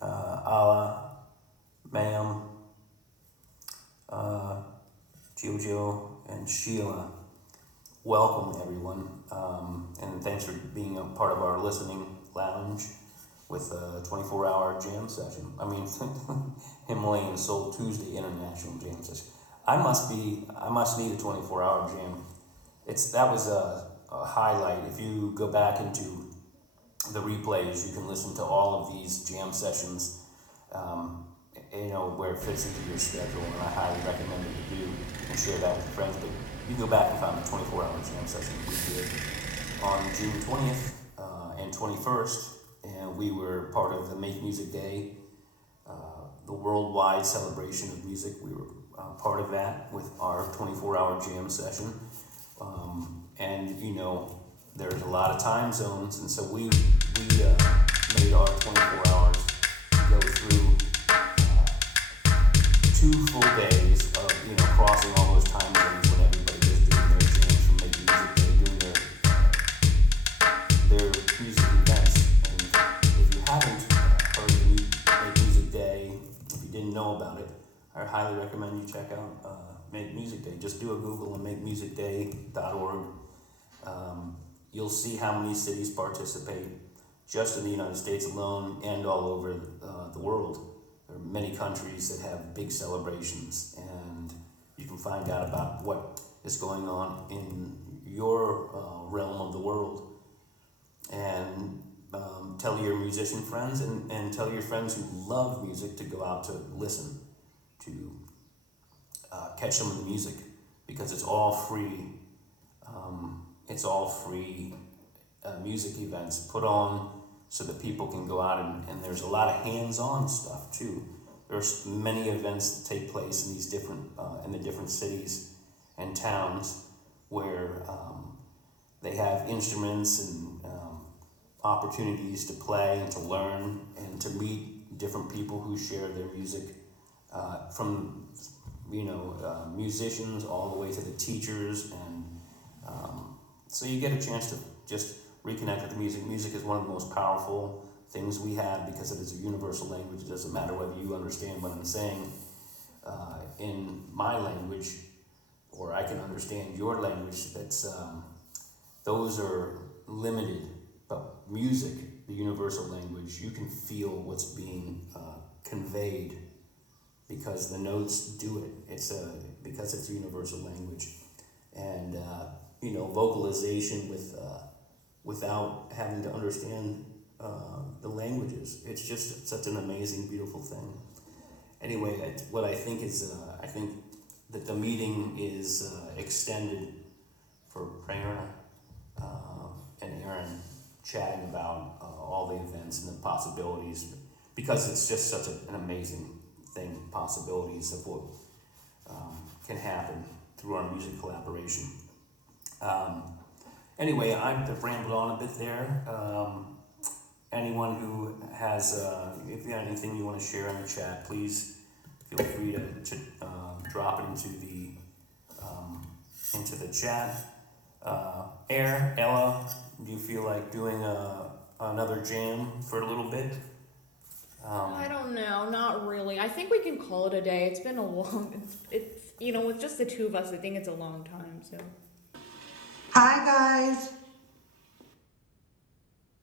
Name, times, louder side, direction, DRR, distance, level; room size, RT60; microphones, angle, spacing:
voice 1, 0.0-1.1 1.9-2.4 4.1-4.6 5.4-7.1 8.0-12.9 13.2-22.2 22.8-23.8 24.1-26.2 27.0-30.1 30.7-31.1 31.7-35.0 35.3-36.3 36.7-39.1 39.8-42.5 42.8-45.0 45.9-54.4 54.7-56.8 57.1-57.8 58.1-59.5 60.0-60.8 61.3-61.7 62.5-62.6 62.9-69.6 70.8-77.5 77.9-83.1 83.7-84.4 84.7-86.7 87.3-90.6 91.1-94.3 94.8-96.0 96.4-100.0 101.0-101.7 102.1-107.1 107.9-108.2 109.3-110.3 110.9-112.1 112.8-113.3 113.7-114.8 115.4-117.0 117.5-125.4 126.0-126.7 127.3-128.3 129.0-131.1 131.6-134.7 134.9-136.6 137.3-143.3 143.7-144.6 144.9-145.1 145.4-147.7 148.1-152.5 152.7-155.0 155.7-158.3 159.0-160.7 161.1-166.4 167.3-171.1 171.7-172.5 172.8-174.6 175.2-177.0 177.4-181.0 181.3-183.9 184.5-186.9 187.7-188.5 189.2-190.7 191.0-194.2 194.6-196.3 196.7-198.2 199.0-201.9 202.8-203.3 203.6-206.7 207.0-207.1 207.5-211.6 212.3-214.9 215.5-216.1 216.3-217.4 218.0-221.5 221.8-223.6 224.6-225.1, equal, 20° right, 3 dB, 0.7 m, -33 dB
sound 1, 32.4-40.9, right 4 dB, 40° right, 0.4 m, -38 dB
sound 2, 56.7-75.6, left 3 dB, 90° left, 0.5 m, -20 dB
voice 2, 224.9-228.6 228.9-229.0 229.4-231.9, left 3 dB, 35° left, 8 dB, 0.4 m, -31 dB
voice 3, 232.3-234.1, right 2 dB, 75° right, 5 dB, 0.7 m, -24 dB
7.8 x 4.5 x 3.6 m, 0.94 s
head